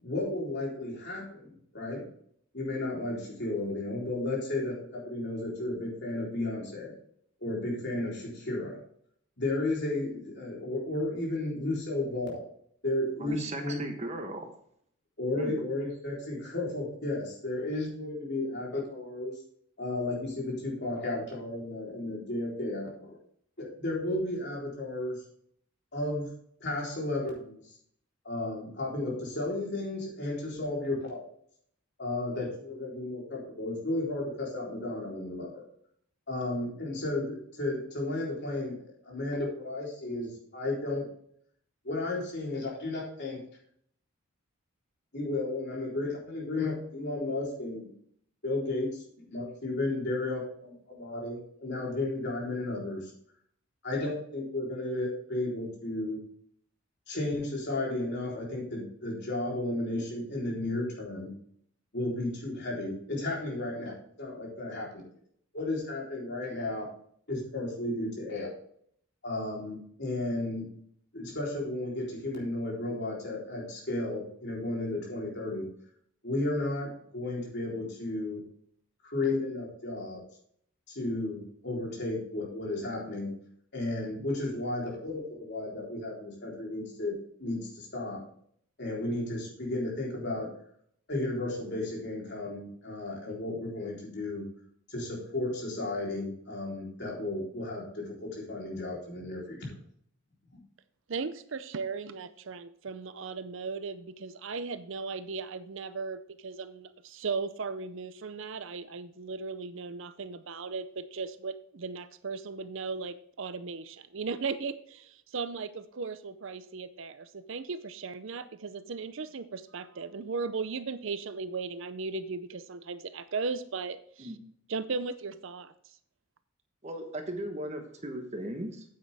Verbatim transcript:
what will likely happen, right? You may not like Shaquille O'Neal, but let's say that the company knows that you're a big fan of Beyonce or a big fan of Shakira. There is a, uh, or, or even Lucille Ball. There or is a sexy girl. Or a, or a sexy girl, yes. There is going to be avatars, uh, like you see the Tupac avatar and the, and the J F K avatar. There will be avatars of past celebrities um, popping up to sell you things and to solve your problems. Uh, that you're going to be more comfortable. It's really hard to cuss out Madonna when you love her. Um, and so to, to land the plane, Amanda, what I see is I don't, what I'm seeing is I do not think he will, and I'm, agree, I'm in agreement with Elon Musk and Bill Gates, Mark Cuban, Dario Amati, and now Jamie Dimon and others. I don't think we're going to be able to change society enough. I think that the job elimination in the near term will be too heavy. It's happening right now. It's not like that happened. What is happening right now is partially due to A I. Um, and especially when we get to humanoid robots at, at scale, you know, going into twenty thirty, we are not going to be able to create enough jobs to overtake what, what is happening. And which is why the political divide that we have in this country needs to needs to stop. And we need to begin to think about a universal basic income uh, and what we're going to do to support society um, that will, will have difficulty finding jobs in the near future. Thanks for sharing that, Trent, from the automotive, because I had no idea. I've never, because I'm so far removed from that, I, I literally know nothing about it, but just what the next person would know, like automation, you know what I mean? So I'm like, of course, we'll probably see it there. So thank you for sharing that, because it's an interesting perspective. And Horrible, you've been patiently waiting. I muted you because sometimes it echoes, but mm. jump in with your thoughts. Well, I could do one of two things.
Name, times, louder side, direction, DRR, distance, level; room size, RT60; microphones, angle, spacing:
voice 1, 0.0-2.1 2.5-6.9 7.4-8.8 9.4-12.4 12.8-13.8 15.2-19.4 19.8-23.2 23.6-25.2 25.9-26.3 26.6-27.8 28.2-31.2 32.0-35.6 36.3-41.1 41.8-43.4 45.1-47.9 48.4-49.0 49.3-53.1 53.8-56.2 57.1-61.3 61.9-65.0 65.5-66.9 67.3-68.5 69.2-70.7 71.1-75.7 76.2-78.4 79.0-80.2 80.9-83.3 83.7-88.2 88.8-90.5 91.1-94.4 94.9-99.7, left 2 dB, 50° left, -3 dB, 3.7 m, -33 dB
voice 2, 13.2-14.4 15.4-15.5 124.2-124.4 126.8-128.8, right 1 dB, 30° right, 5 dB, 1.2 m, -37 dB
voice 3, 101.1-124.3 124.7-125.7, right 4 dB, 60° right, 12 dB, 0.6 m, -37 dB
9.2 x 8.7 x 3.5 m, 0.64 s
head